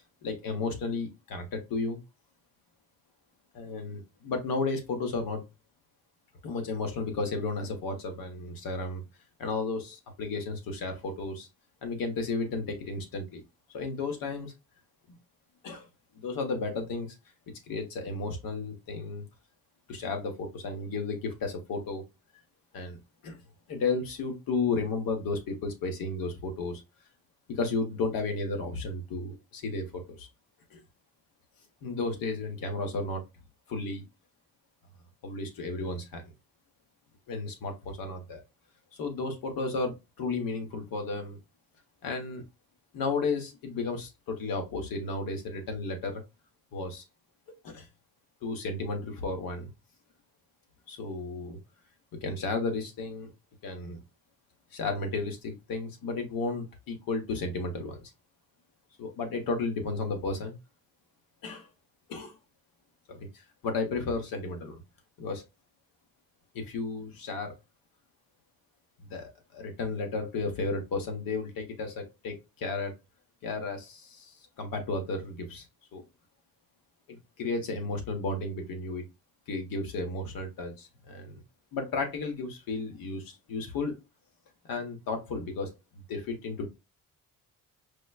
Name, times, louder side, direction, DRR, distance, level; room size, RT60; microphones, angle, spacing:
voice 1, 0.2-2.0 3.5-5.4 6.4-9.0 9.4-11.5 11.8-13.4 13.7-14.5 15.1-15.2 15.6-15.9 16.2-17.1 17.7-19.3 19.9-22.0 22.7-23.0 23.2-23.4 23.7-26.8 27.5-30.3 30.7-30.8 31.8-33.2 33.7-34.0 35.2-36.2 37.3-38.4 38.9-41.4 42.0-42.4 42.9-46.2 46.7-47.0 47.5-47.9 48.4-49.7 50.9-51.6 52.2-53.3 53.6-54.0 54.7-58.0 59.0-60.6 61.4-61.7 62.1-62.4 63.1-64.8 65.2-65.4 66.5-67.5 69.0-72.9 73.4-75.6 75.9-76.0 77.1-79.0 79.5-81.4 81.7-83.9 84.7-86.7, left 3 dB, 75° left, 5 dB, 1.2 m, -33 dB
5.0 x 2.2 x 2.3 m, 0.25 s
cardioid pair, 90°, 35 cm